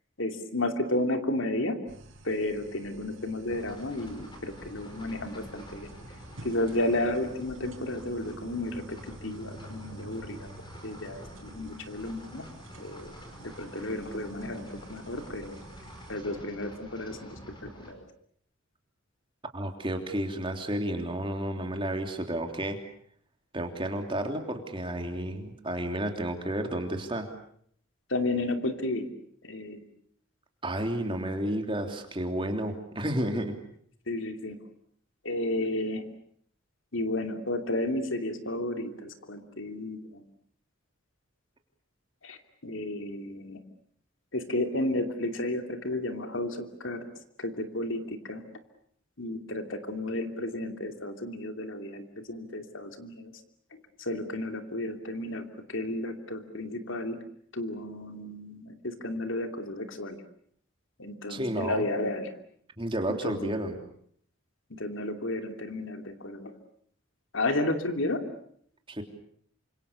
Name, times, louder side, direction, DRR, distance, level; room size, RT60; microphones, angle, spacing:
voice 1, 0.2-1.8 2.2-5.9 6.4-10.5 10.8-12.5 12.8-13.1 13.4-15.6 16.1-18.0 28.1-29.1 29.4-29.8 34.1-34.6 35.2-36.0 36.9-40.2 42.2-43.6 44.3-47.0 47.4-48.4 49.2-53.3 54.0-57.2 57.5-60.2 61.0-62.3 63.1-63.6 64.8-66.6 67.3-68.3, left 1 dB, 70° left, 6 dB, 2.8 m, -32 dB
sound 1, 1.9-16.2, right 2 dB, 70° right, 5.3 m, -51 dB
sound 2, 3.5-17.9, equal, 20° left, 5.4 m, -48 dB
voice 2, 19.5-22.8 23.5-27.3 30.6-33.5 61.3-61.8 62.8-63.8 68.9-69.0, right 1 dB, 25° right, 4 dB, 3.2 m, -31 dB
28.5 x 26.0 x 6.9 m, 0.64 s
head